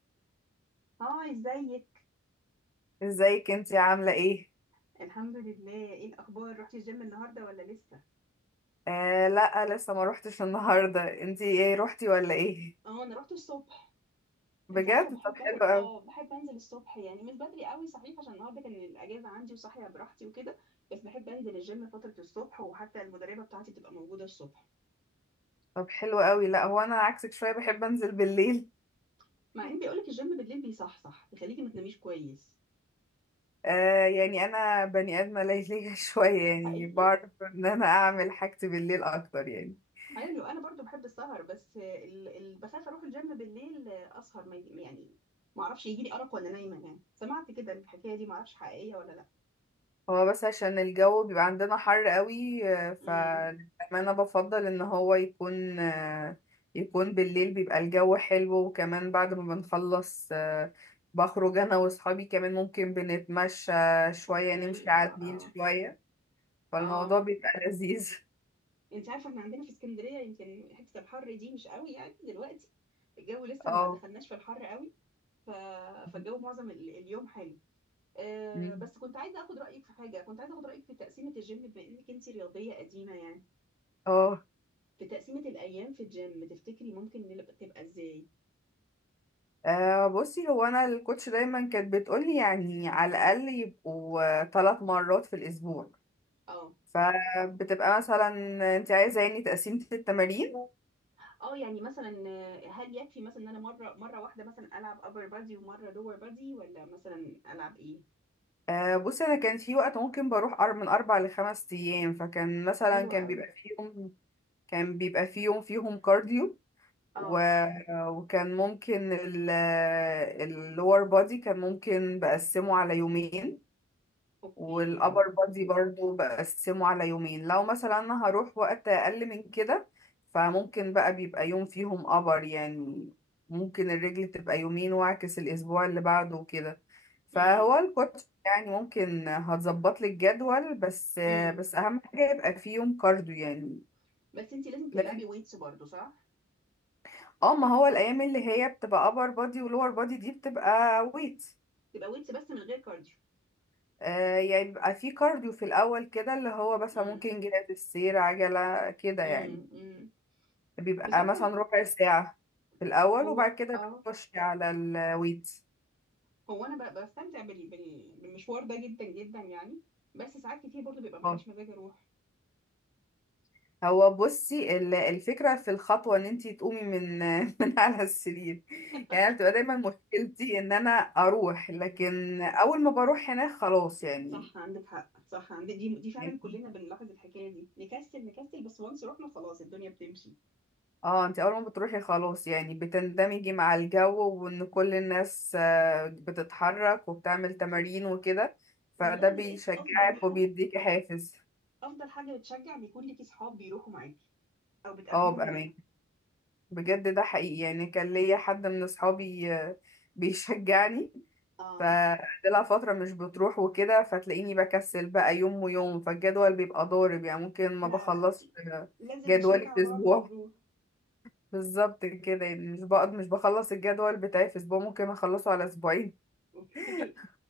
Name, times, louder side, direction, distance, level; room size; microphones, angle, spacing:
voice 1, 1.0-1.8 5.0-8.0 12.8-13.9 14.7-20.6 20.9-24.5 29.5-32.4 36.6-37.1 40.1-45.1 45.5-49.2 53.0-53.5 64.3-65.5 66.8-67.2 68.9-72.5 73.2-74.9 75.5-77.6 78.1-83.4 85.0-88.3 96.5-96.7 101.2-108.0 112.9-113.5 117.1-117.4 124.4-125.3 137.3-137.7 141.2-141.6 144.3-146.1 151.9-153.1 156.9-157.3 159.2-160.1 161.0-161.5 163.2-163.4 163.7-164.0 166.5-169.8 170.1-172.0 178.9-179.2 181.7-181.8 184.3-185.0 185.3-190.3 197.7-197.9 199.0-200.5 201.8-204.1 204.8-205.7 211.6-212.0 217.8-218.2 219.0-220.5 226.5-227.1, right 2 dB, 25° right, 3.2 m, -42 dB
voice 2, 3.0-4.4 8.9-12.7 14.7-15.2 15.4-15.9 25.8-28.7 29.6-29.7 33.6-40.2 50.1-53.6 53.9-56.4 56.7-60.9 61.1-65.9 66.7-68.2 73.7-74.0 78.5-78.8 84.1-84.4 89.6-95.9 96.9-100.7 108.7-114.1 114.7-116.5 117.2-123.6 124.6-129.8 130.3-133.1 133.5-136.7 137.3-138.1 138.4-143.8 144.9-145.0 147.0-151.4 154.0-157.6 157.9-159.6 160.8-162.3 162.8-163.8 164.1-165.4 171.2-171.4 173.8-184.5 186.2-186.3 191.0-198.5 199.0-201.3 205.1-205.7 206.7-209.8 210.2-211.2 211.8-218.9 219.3-220.3 221.5-226.1 226.8-227.1, left 2 dB, 15° left, 0.7 m, -28 dB
6.1 x 3.7 x 4.4 m
head